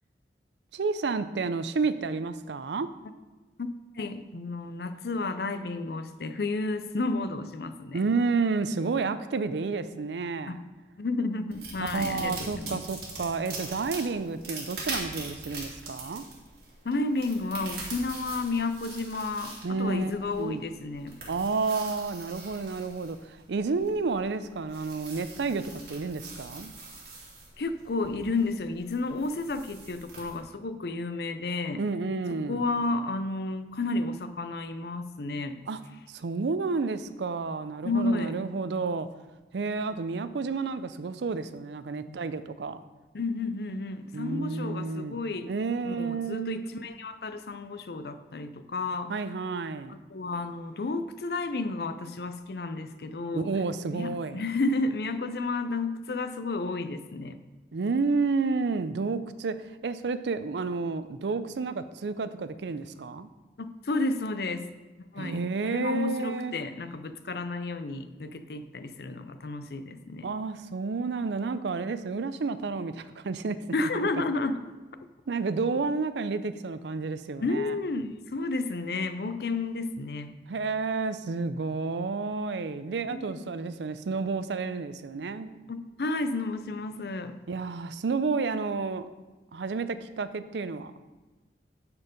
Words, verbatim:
ちいさんってあの趣味ってありますか？はい、あの夏はダイビングをして、冬スノーボードをしますうね。ーん、すごいアクティブでいいですね。あはい、ありああ、がとうごそっかざいます。そっか。えっと、ダイビングっていうのはどちらの方でするんですか？ダイビングは沖縄、宮古島、うあとは伊豆が多いーん。ですね。ああ、なるほどなるほど。泉にもあれですか、あの、熱帯魚とかっているんですか？結構いるんですよ。伊豆の大瀬崎っていうところがすごく有名うんで、そこうん。はあのかなりお魚いますね。あ、そうなんですか。なるほど、なるはい。ほど。へえ、あと宮古島なんかすごそうですよね。なんか熱帯魚とか。うんうんうんうん。うーサンゴ礁がすごん。うい、もうずっとーん。一面にわたるサンゴ礁だったりとか、はいはい。あとは、あの、洞窟ダイビングが私は好きなんですけど、おお、す宮、ごい。宮古島は洞窟がすごい多いですね。うーん、洞窟。え、それって、あの、洞窟の中通過とかできるんですか？あ、そうです、そうです。はい。あれが面へ白くて、なんかぶつからないように抜けていったりするのが楽しいですね。ああ、そうなんだ。なんかあれです。浦島太郎みたいな感じですね。なんか、なんか童話の中に出てきそうな感じですようね。ん、そうですね。冒険ですね。へえ、すごい。で、あと、そうあれですよね。スノボをされるんですよね。あ、はい、スノボします。いやー、スノボー、あの、始めたきっかけっていうのは？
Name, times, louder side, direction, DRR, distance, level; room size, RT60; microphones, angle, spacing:
voice 1, 0.7-2.9 7.9-10.6 11.8-16.2 19.6-20.6 21.3-25.6 25.9-26.7 31.8-32.6 35.7-35.8 36.1-39.1 39.5-42.8 44.1-46.6 49.1-49.9 53.3-54.4 57.7-63.3 65.2-66.5 70.2-74.1 75.3-77.7 80.4-85.5 87.5-89.1 89.5-90.9, right 4 dB, 85° right, 12 dB, 0.5 m, -30 dB
voice 2, 4.0-8.0 10.5-10.6 11.0-12.8 16.8-21.1 27.6-31.8 32.5-35.6 37.8-38.4 42.1-42.2 43.1-45.5 45.8-49.1 49.9-53.5 53.9-57.4 63.6-64.7 65.1-70.3 73.7-74.6 77.4-80.3 83.1-83.3 85.7-87.4, left 3 dB, 65° left, 10 dB, 0.5 m, -31 dB
sound 1, 11.5-30.4, right 3 dB, 60° right, 2.4 m, -43 dB
9.7 x 4.5 x 5.2 m, 1.2 s
head